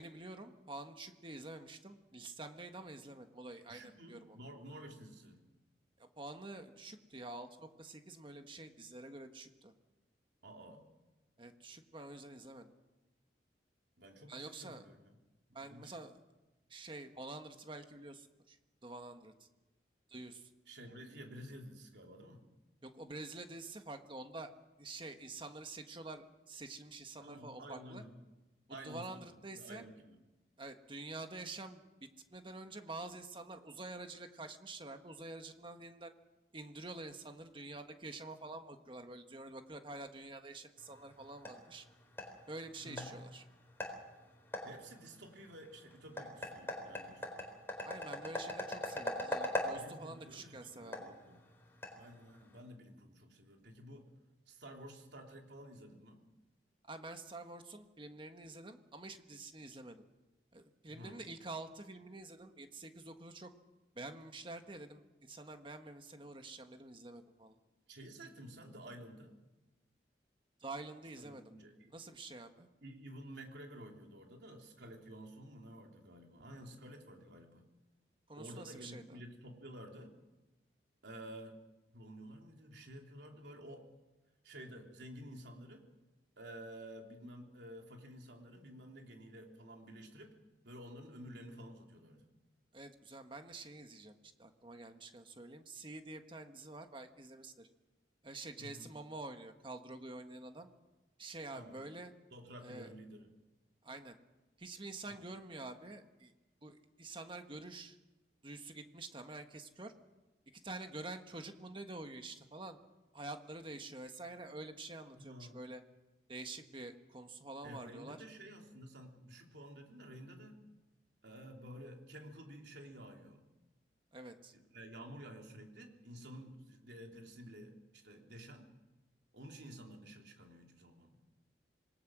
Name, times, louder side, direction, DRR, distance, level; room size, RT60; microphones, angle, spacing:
voice 1, 0.0-4.4 6.0-9.7 11.4-12.7 14.3-14.8 15.5-16.2 16.7-18.6 18.8-19.5 20.1-20.5 22.8-24.5 24.8-28.0 28.7-29.8 30.6-31.8 32.3-36.1 36.5-41.8 42.5-43.4 47.8-51.1 56.9-60.0 60.5-63.5 63.9-67.5 70.6-71.4 71.9-72.7 78.3-79.2 92.7-97.7 98.2-100.7 101.2-102.1 102.6-102.9 103.8-104.2 104.6-106.3 106.6-108.0 108.4-109.9 110.6-112.8 113.1-115.8 116.3-118.2 124.1-124.5, right 2 dB, 30° right, 6 dB, 1.5 m, -48 dB
voice 2, 3.7-5.4 10.4-10.8 14.0-15.1 15.6-15.9 20.7-22.4 27.2-28.2 28.7-30.2 42.8-43.2 44.6-47.3 49.7-51.4 52.0-54.1 54.5-56.2 60.9-61.3 67.9-69.3 71.2-71.9 72.8-77.7 78.4-80.1 81.0-81.6 81.9-83.9 84.4-85.9 86.4-90.3 90.6-92.2 98.6-98.9 101.5-101.8 102.3-103.3 105.1-105.3 115.1-115.6 117.6-120.6 121.2-123.5 124.5-128.7 129.3-131.2, equal, 85° right, 2 dB, 3.5 m, -52 dB
sound 1, 40.8-52.6, left 1 dB, 15° left, 4.1 m, -43 dB
26.5 x 20.0 x 6.2 m, 1.1 s
head